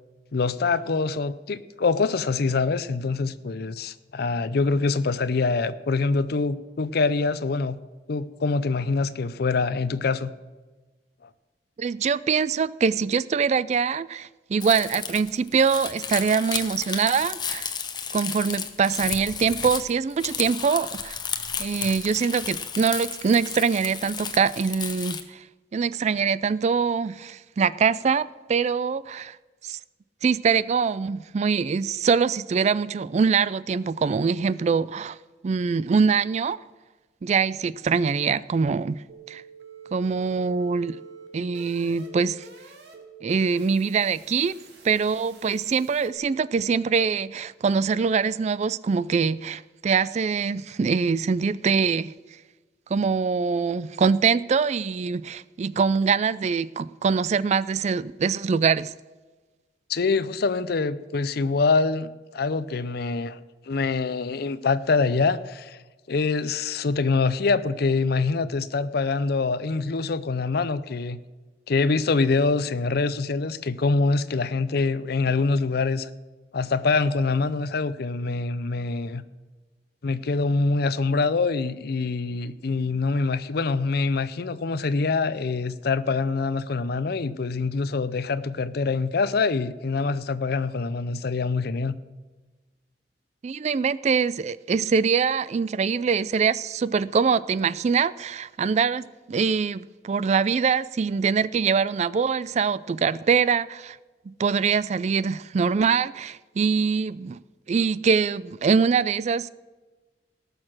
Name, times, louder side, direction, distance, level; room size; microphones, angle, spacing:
voice 1, 0.3-7.8 8.1-10.3 11.2-11.3 59.9-63.4 63.7-65.8 66.1-71.2 71.7-76.1 76.5-79.2 80.0-91.9, left 4 dB, 60° left, 0.5 m, -25 dB
voice 2, 11.8-17.7 18.1-21.2 21.6-25.4 25.7-29.4 29.6-29.8 30.2-35.2 35.4-36.6 37.2-39.0 39.3-39.4 39.9-41.0 41.3-42.5 43.2-44.6 44.8-52.1 52.9-58.9 93.4-104.0 104.3-107.4 107.7-109.5, right 5 dB, 40° right, 0.3 m, -23 dB
Crumpling crinkling, 14.6-25.2, left 6 dB, 25° left, 0.9 m, -33 dB
sound 1, 39.1-46.2, right 5 dB, 65° right, 2.2 m, -47 dB
18.0 x 6.5 x 6.1 m
head